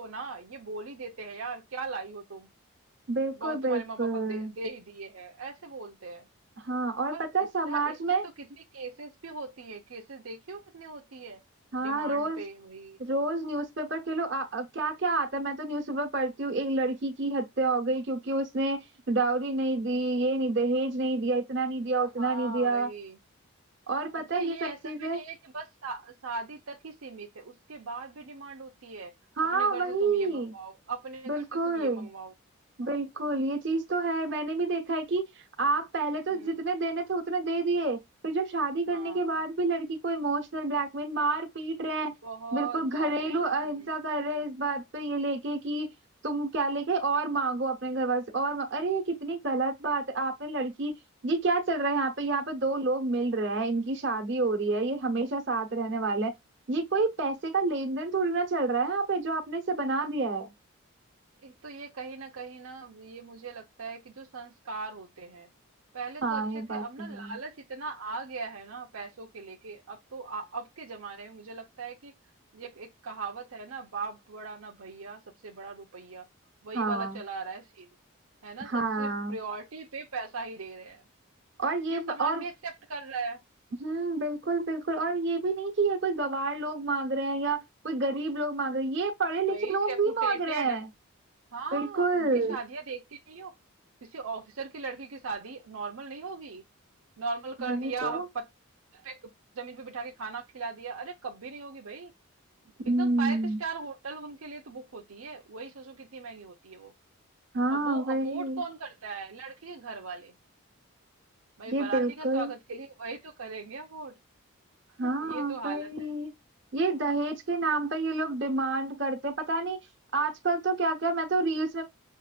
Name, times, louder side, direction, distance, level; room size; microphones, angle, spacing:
voice 1, 0.0-2.5 3.3-6.3 7.1-8.0 8.2-8.5 8.7-11.4 11.8-13.0 22.0-23.2 24.1-29.1 29.4-32.3 36.3-36.6 38.9-39.5 42.2-43.4 43.8-43.9 61.4-65.5 65.9-72.1 72.5-76.3 76.6-77.9 78.4-81.0 81.9-83.4 89.5-90.8 91.5-93.5 94.0-96.6 97.2-98.5 98.9-99.2 99.5-102.1 102.8-106.9 107.7-110.3 111.6-114.2 114.9-116.1, right 4 dB, 75° right, 0.7 m, -39 dB
voice 2, 3.1-4.5 6.6-8.2 11.7-12.4 13.0-18.8 19.1-22.9 23.9-25.2 29.4-30.5 31.3-32.1 32.8-35.2 35.6-38.0 38.2-42.1 42.5-45.9 46.2-50.9 51.2-56.3 56.7-60.5 66.2-67.3 76.7-77.2 78.7-79.3 81.6-82.4 83.8-90.8 91.7-92.6 97.7-98.2 102.8-103.6 107.5-108.6 111.7-112.5 115.0-116.3 116.7-119.8 120.1-121.8, right 3 dB, 55° right, 1.2 m, -29 dB
6.4 x 2.5 x 2.3 m
head